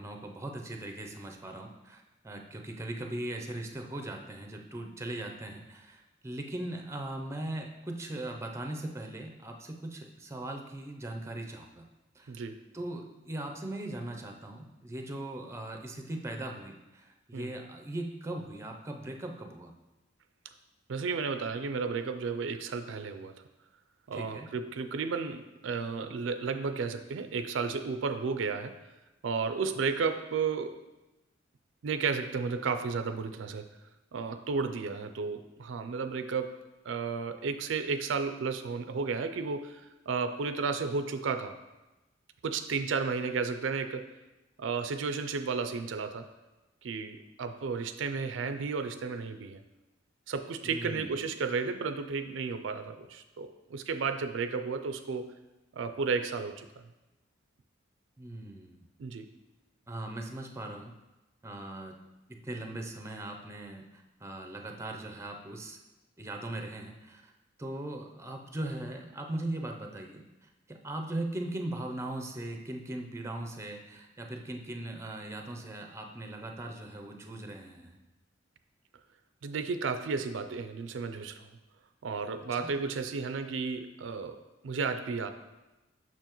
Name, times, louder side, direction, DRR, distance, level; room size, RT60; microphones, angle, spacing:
voice 1, 0.0-11.9 12.2-12.3 12.7-19.7 24.1-24.5 50.6-51.1 58.2-58.9 59.9-60.9 61.4-61.9 62.3-65.8 66.2-67.3 67.6-78.0 82.6-82.7, right 1 dB, 15° right, 3 dB, 0.5 m, -39 dB
voice 2, 12.3-12.6 17.3-17.5 20.9-23.3 24.1-28.8 29.2-30.8 31.8-33.6 34.1-36.6 36.8-41.6 42.4-44.1 44.6-46.3 46.8-49.6 50.3-55.3 55.7-56.7 59.0-59.3 79.4-81.5 82.0-85.3, right 5 dB, 70° right, 8 dB, 0.4 m, -33 dB
6.8 x 6.0 x 3.0 m, 1.0 s
head